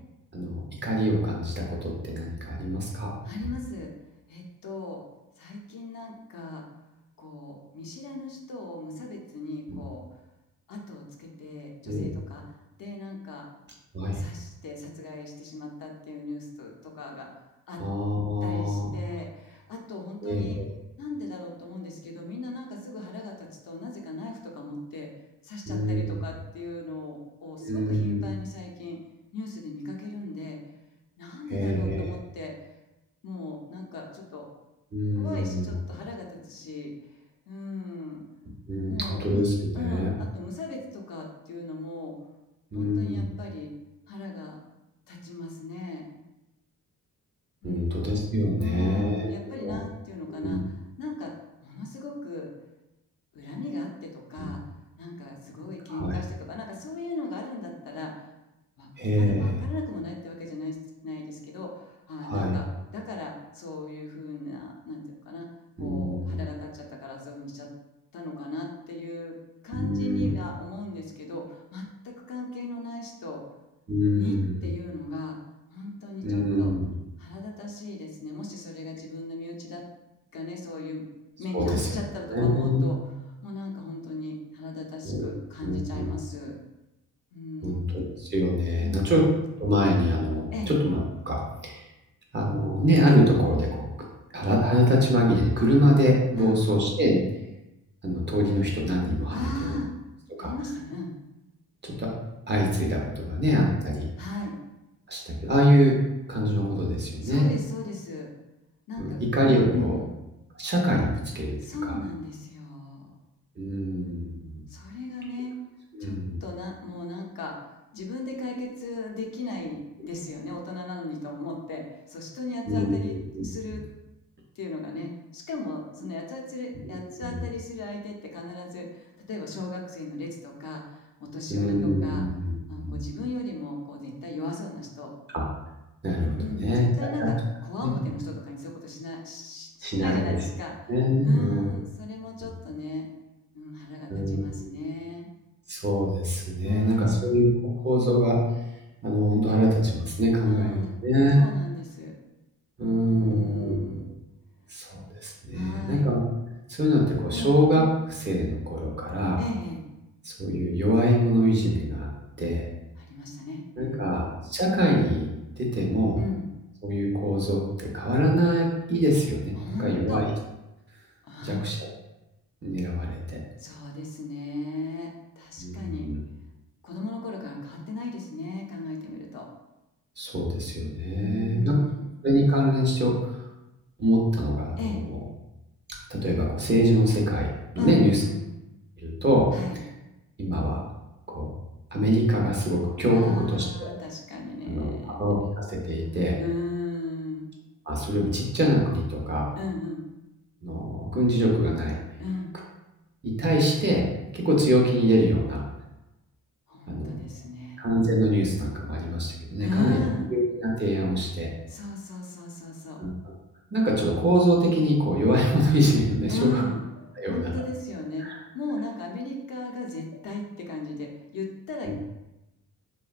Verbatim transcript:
あの、怒りを感じたことって何かありますか？あります。えっと、最近なんか、こう、見知らぬ人を無差別にうん。こう、後をつけて、女性とおか、で、なんかはい。刺して殺害してしまったっていうニュースととかがあっあたりしあ。て、あとほんとに、ええ。なんでだろうと思うんですけど、みんななんかすぐ腹が立つと、なぜかナイフとか持って刺しうちゃったりとかっーん。ていうのをうすごく頻繁にーん。最近ニュースで見かけるんで、なんへでだろうと思っえ。て、もうなんかちょっとう怖いし、ちょっとーん。腹が立つし、うーん、うん、ほんもとですう、うん、あね。と無差別とかっていうのも、うーほんとにやっん。ぱり腹が立ちますね。うほんとでんと。すようね。ーん、やっぱりなんていうのかな、うん。なんかものすごく恨みがあってとうん。か、なんかすごい喧はい。嘩してとか、なんかそういうのがあるんだったら、わへある分からえ。なくもないってわけじゃないすないですけど、ああ、なんか、はい。だからそういう風な、なんていうのかな、うーこう腹が立っん。ちゃったからそういう風にしちゃったのかなっていうう感じにはーん。思うんですけど、全く関係のない人うにっていーん。うのが、ほんとにうちょっとーん。腹立たしいですね。もしそれが自分の身内だがね、そういう目に遭っそうですよちゃったらとか思うと、ね。もうなんかほんとに腹立たしくうん、感じちゃいうん。ます。うーほんとん。ですよね。な、ちょっと前にあの、ええ。ちょっと前か、あの、ね、あるところでこう、くはら腹立ち紛れに車で暴うん。走して、あの、通りの人何人もはねてるああ、とかありましたね。うん。ちょっと相次いだことがね、あったりはい。したけど、ああいう感じのことですよね。そうですそうです。なんうん、か怒りをうん。こう、社会にぶつけるっていうそうか。なんですよ。うーん。それがね、ちょっうん。となもうなんか、自分で解決できないですよね、大人なのにと思って。そう、人に八つう当たりーん。するっていうのがね、しかもその八つあつる八つ当たりする相手って必ず、例えば小学生の列とか、おうー年寄りとか、あ、こう自ん。分よりもこう絶対弱そうな人あ、なるほどうん、絶ね。対なんか、だから強ね。面の人とかにそういうことしなししないじゃしないですないですか。よね。うーん、うん。それもちょっとね、うん、腹がう立ちますん。ね。そうですうね。なんかそん。ういうこ構造が、あの、ほんと腹立ちますね、考えるうん、とね。そうなんです。ううーん。ん。そうですね。なんはい。か、そういうのってこう小学生の頃から、ええええ。そういう弱い者いじめがあって、ありましたね。なんか社会に出ても、うん。そういう構造って変わらないですよね。なんかほんと。弱い弱ああ。者狙われて。そうですね。う確かに。ーん。子供の頃から変わってないですね、考えてみると。そうですようーね。なんかん。それに関連してお思ったのが、あええ。の、例えばこう政治の世界のね、ニュースうんうん。見ると、はい。今はこうアメリカがすごく強国として、ああ、確かにあの、ね。幅を利かせていてうーん。あ、それをちっちゃな国とかうんうん。の、軍事力がないうん。くに対して、結構強気に出るようなあの、ほんとですね。関税のニュースなんかもありましたけどね、うかなりーん。強気な提案をしてそうそうそうそうそう。なんかなんかちょっと構造的にこう弱い者いじめのね、小学うーん、ような。ほんとですよね。もうなんかアメリカが絶対って感じで、言ったらうん。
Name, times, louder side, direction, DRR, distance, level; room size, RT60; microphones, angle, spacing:
voice 1, 0.3-3.1 9.7-9.8 11.9-12.1 13.9-14.2 17.8-18.9 20.2-20.7 25.7-26.1 27.6-28.2 31.5-32.1 34.9-35.7 38.7-40.1 42.7-43.2 47.6-49.7 50.3-50.6 54.4-54.5 55.9-56.2 59.0-59.6 62.2-62.6 65.8-66.4 69.7-70.3 73.9-74.6 76.2-76.9 81.5-82.0 82.3-82.8 85.0-85.2 85.6-86.1 87.6-87.8 88.2-89.2 89.6-91.4 91.6-91.8 92.3-93.8 94.3-97.2 98.0-99.7 100.4-100.5 101.8-102.1 102.5-104.1 105.1-105.9 106.3-107.4 109.0-110.0 110.5-111.6 111.9-112.0 113.6-114.6 115.9-116.4 122.7-123.4 127.1-127.4 131.5-133.0 135.3-135.4 136.0-137.3 137.8-137.9 139.8-140.3 140.9-141.7 144.1-144.5 145.7-147.5 147.8-148.4 149.0-151.4 152.8-154.0 154.7-156.2 156.7-159.4 160.2-162.1 162.4-162.7 163.8-165.3 165.6-166.2 166.8-170.3 171.4-171.8 172.6-173.4 175.6-176.2 180.2-181.7 182.2-183.4 184.0-185.2 186.1-187.5 187.7-188.2 189.0-189.5 190.4-190.8 191.3-191.5 191.9-193.9 194.7-196.4 197.9-199.5 200.6-202.0 203.2-204.0 204.3-205.6 206.9-207.2 207.8-210.0 210.3-211.5 213.0-213.1 213.7-216.6 217.2-217.5 218.2-218.4 221.8-222.0, equal, 30° right, -1 dB, 0.6 m, -24 dB
voice 2, 3.2-3.9 4.3-5.0 5.4-6.6 7.2-10.0 10.7-12.4 12.8-13.5 14.1-17.3 17.7-17.8 18.4-20.6 21.0-25.1 25.4-29.0 29.3-30.6 31.2-32.5 33.2-34.5 35.2-36.9 37.5-38.2 38.9-39.2 39.7-42.2 42.7-43.7 44.1-44.6 45.1-46.0 47.6-48.0 48.6-50.6 51.0-51.3 51.6-52.5 53.3-54.6 55.0-58.3 58.8-58.9 59.1-60.8 61.0-62.7 62.9-65.5 65.8-67.7 68.1-69.4 69.6-73.4 74.2-75.4 75.7-76.7 77.2-79.8 80.3-81.1 81.4-83.0 83.4-86.6 87.3-87.8 88.8-89.2 90.5-90.7 96.4-96.8 99.3-99.9 100.4-101.1 104.2-104.6 107.2-108.3 108.9-109.2 109.7-110.1 111.6-113.1 114.7-115.5 116.0-123.2 123.4-123.8 124.6-132.2 132.7-135.1 136.4-137.4 137.6-140.9 141.2-143.1 143.5-145.3 146.6-147.4 150.4-151.0 151.3-152.2 152.8-154.1 155.5-156.0 157.3-157.6 159.4-159.8 163.0-164.2 166.2-166.5 169.6-170.2 171.2-171.7 173.6-176.1 176.8-179.5 181.1-182.1 184.8-185.1 187.8-188.4 189.5-189.8 193.1-195.2 196.4-197.5 199.6-200.0 202.2-202.5 206.7-207.8 209.6-210.4 211.7-213.0 216.3-216.8 217.2-221.9, left 2 dB, 60° left, 0 dB, 0.6 m, -36 dB
2.7 x 2.1 x 2.4 m, 0.94 s
cardioid pair, 80°, 38 cm